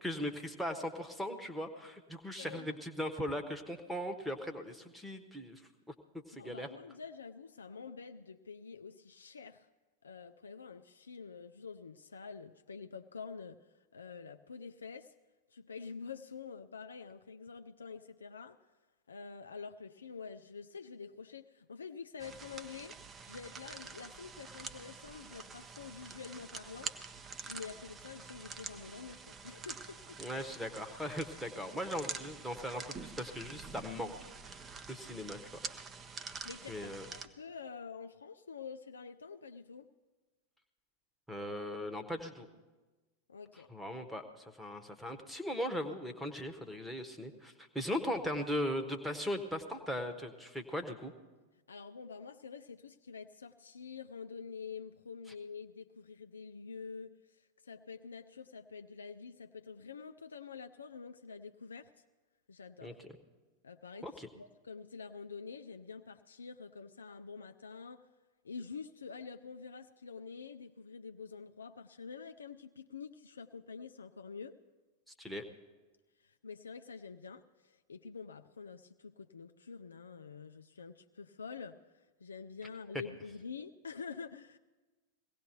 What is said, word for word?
que je maîtrise pas à cent pour cent, tu vois. Du coup, je cherche des petites infos là que je comprends, puis après dans les sous-titres, puis c'est galère. Ouais, ça, j'avoue, ça m'embête de payer aussi cher euh, pour aller voir un film euh, juste dans une salle. Tu payes les pop-corn, euh, la peau des fesses, tu payes les boissons, euh, pareil, un prix exorbitant, et cetera. Euh, alors que le film, ouais, je sais que je vais décrocher. En fait, vu que ça va être en anglais, je vais là, la film va être intéressante, je vais être pas visuellement parlant, mais à la fin, si je vais en Ouais, je suis d'accord. Je suis d'accord. Moi, j'ai envie juste d'en faire un peu plus parce que juste ça me manque le cinéma, tu vois. Mais euh... un peu euh, en France ou ces derniers temps ou pas du tout? Euh, non, pas du tout. Okay. Vraiment pas. Ça fait un, ça fait un petit moment, j'avoue, mais quand j'irai, il faudrait que j'aille au ciné. Mais sinon, toi, en termes de, de passion et de passe-temps, tu fais quoi du coup? Alors bon, bah moi, c'est vrai que c'est tout ce qui va être sortir, randonner, me promener, découvrir des lieux. Ça peut être nature, ça peut être de la ville, ça peut être vraiment totalement aléatoire, vraiment que c'est de la découverte. J'adore. Ok. Euh, pareil, Ok. comme c'est la randonnée, j'aime bien partir euh, comme ça un bon matin et juste, allez hop, on verra ce qu'il en est, découvrir des beaux endroits, partir même avec un petit pique-nique, si je suis accompagnée, c'est encore mieux. Stylé. Mais c'est vrai que ça, j'aime bien. Et puis bon, bah après, on a aussi tout le côté nocturne, hein, euh, je suis un petit peu folle, j'aime bien les bougies.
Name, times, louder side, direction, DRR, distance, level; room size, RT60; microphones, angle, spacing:
voice 1, 0.0-5.6 5.9-6.0 6.3-6.7 30.2-34.6 34.9-35.4 36.7-37.1 41.3-42.5 43.7-51.1 62.8-63.1 64.0-64.3 75.2-75.4, equal, ahead, 6 dB, 1.1 m, -39 dB
voice 2, 2.4-2.8 6.3-9.7 10.0-13.6 13.9-15.1 15.5-18.6 19.1-23.0 23.2-27.0 27.5-30.2 36.3-39.9 43.3-43.7 51.7-61.9 62.5-63.0 63.6-68.1 68.4-74.6 76.2-84.6, left 5 dB, 70° left, 8 dB, 0.4 m, -47 dB
sound 1, 22.2-37.3, right 5 dB, 20° right, 0.7 m, -47 dB
22.5 x 17.0 x 3.0 m, 1.2 s
figure-of-eight pair, 90°, 0 cm